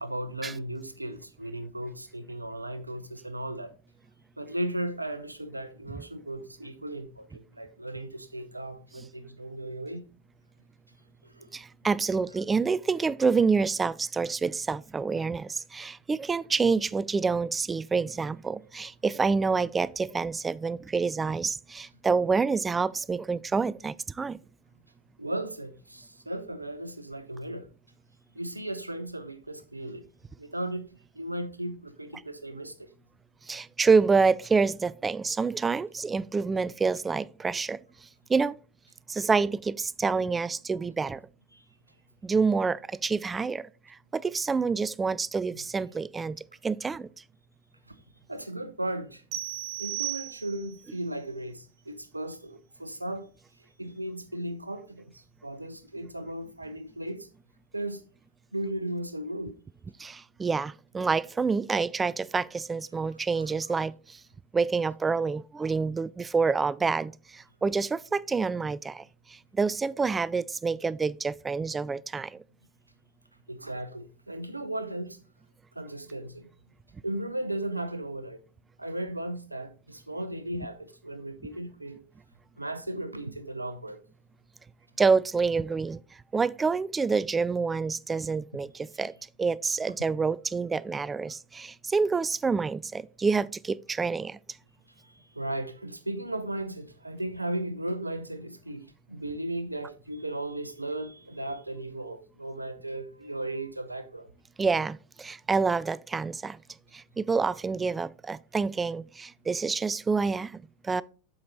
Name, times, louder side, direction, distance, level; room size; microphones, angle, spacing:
voice 1, 0.0-3.7 4.4-10.0 11.2-11.5 25.2-27.7 28.3-30.1 30.4-30.9 31.1-32.9 41.5-41.6 47.9-48.0 48.3-49.2 49.8-53.3 53.8-57.3 57.7-58.0 58.5-59.5 73.5-75.2 75.8-76.5 77.0-78.4 78.8-82.0 82.6-84.0 95.0-104.3, right 1 dB, 90° right, 0.7 m, -36 dB
voice 2, 11.5-24.4 33.4-38.6 39.1-41.2 42.2-47.1 60.0-64.2 64.5-72.4 85.0-86.0 86.3-89.1 89.4-94.4 104.6-106.6 106.9-111.0, right 4 dB, 15° right, 0.3 m, -27 dB
sound 1, 49.3-50.8, right 15 dB, 50° right, 0.9 m, -35 dB
7.7 x 5.1 x 4.0 m
figure-of-eight pair, 80°, 0 cm